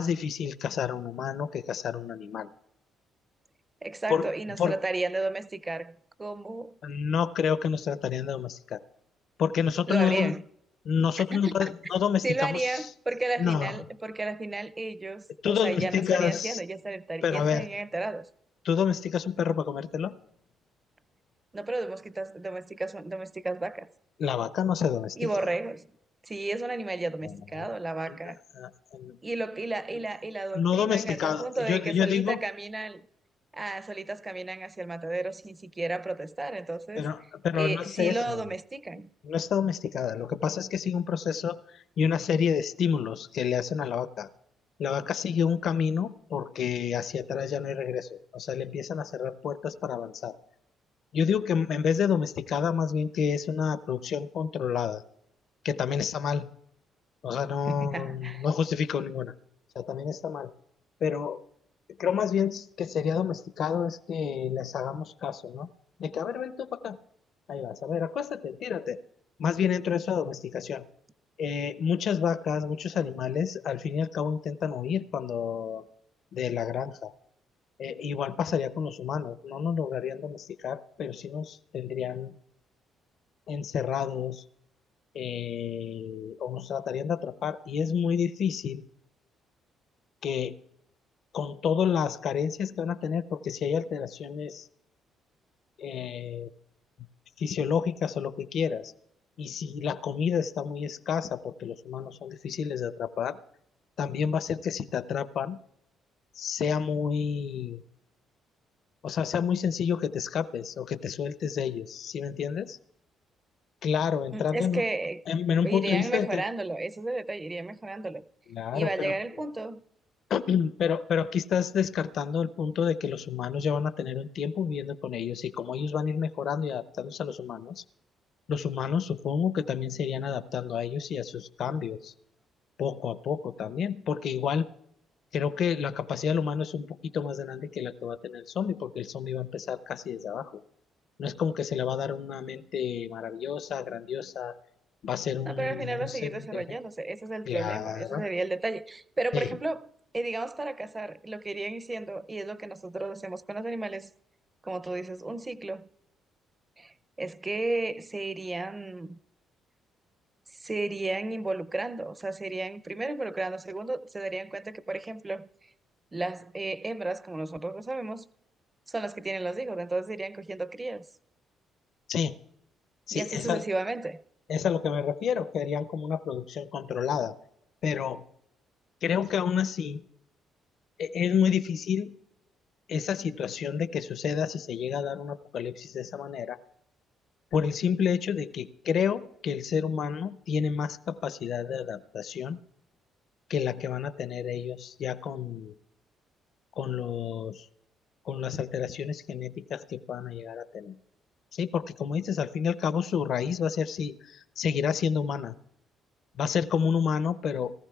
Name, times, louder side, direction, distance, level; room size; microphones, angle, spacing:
voice 1, 0.0-2.5 4.1-4.3 4.6-4.8 6.8-8.8 9.4-10.4 10.8-12.9 13.4-13.8 15.4-16.6 17.2-17.7 18.6-20.2 24.2-25.3 27.2-27.7 28.1-29.2 30.5-32.4 37.0-38.4 39.2-44.3 44.8-50.4 51.1-55.0 55.6-56.5 57.2-59.3 59.7-60.5 61.0-61.4 62.0-65.7 66.0-67.0 67.5-69.0 69.4-70.9 71.4-75.8 76.3-77.1 77.8-82.3 83.5-84.4 85.1-88.9 90.2-90.6 91.3-94.7 95.8-96.5 97.4-98.9 99.4-103.4 104.0-105.6 106.3-107.8 109.0-112.8 113.8-114.8 115.3-116.4 118.5-119.1 120.3-127.8 128.5-132.1 132.8-134.7 135.3-140.6 141.2-144.6 145.0-146.6 147.5-148.3 149.3-149.6 172.1-172.4 173.1-173.6 174.5-177.3 177.8-178.2 179.0-180.0 181.0-182.1 182.9-186.6 187.5-192.6 193.5-195.7 196.8-197.7 198.2-200.9 201.5-205.6 206.4-207.8, left 7 dB, 65° left, 0.5 m, -29 dB
voice 2, 3.8-6.7 9.9-10.4 11.3-11.9 12.2-18.3 21.5-23.9 25.2-25.9 26.2-28.4 29.2-33.1 33.5-37.1 37.5-39.1 57.7-58.5 114.3-115.2 115.6-118.2 118.7-119.8 145.5-149.8 150.1-154.1 154.6-155.8 156.8-159.2 160.5-165.5 166.1-168.2 168.9-171.0 173.1-174.2, right 2 dB, 20° right, 0.5 m, -33 dB
18.5 x 14.5 x 2.4 m
cardioid pair, 95°, 0 cm